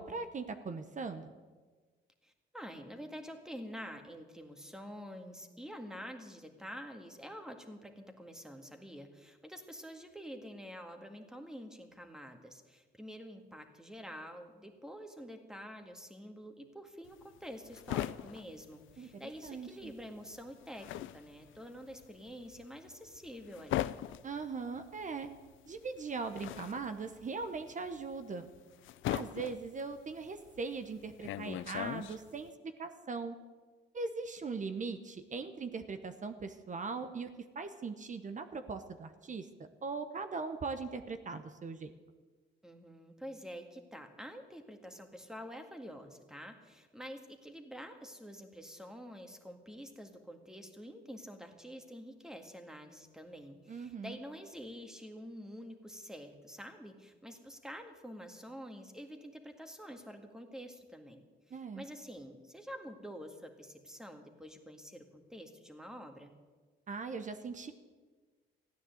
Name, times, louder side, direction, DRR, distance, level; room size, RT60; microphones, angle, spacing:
voice 1, 0.0-1.3 19.0-19.9 24.2-25.3 25.7-28.5 29.1-32.5 32.8-33.4 33.9-37.3 37.5-39.5 39.8-41.9 53.7-54.2 61.5-61.8 66.9-67.7, right 4 dB, 40° right, 9 dB, 1.0 m, -40 dB
voice 2, 2.2-24.0 42.6-66.3, equal, 5° right, 4 dB, 1.9 m, -48 dB
sound 1, 17.1-19.6 19.8-32.5, left 14 dB, 80° left, 0.5 m, -40 dB
14.5 x 9.7 x 8.0 m, 1.4 s
cardioid pair, 90°, 20 cm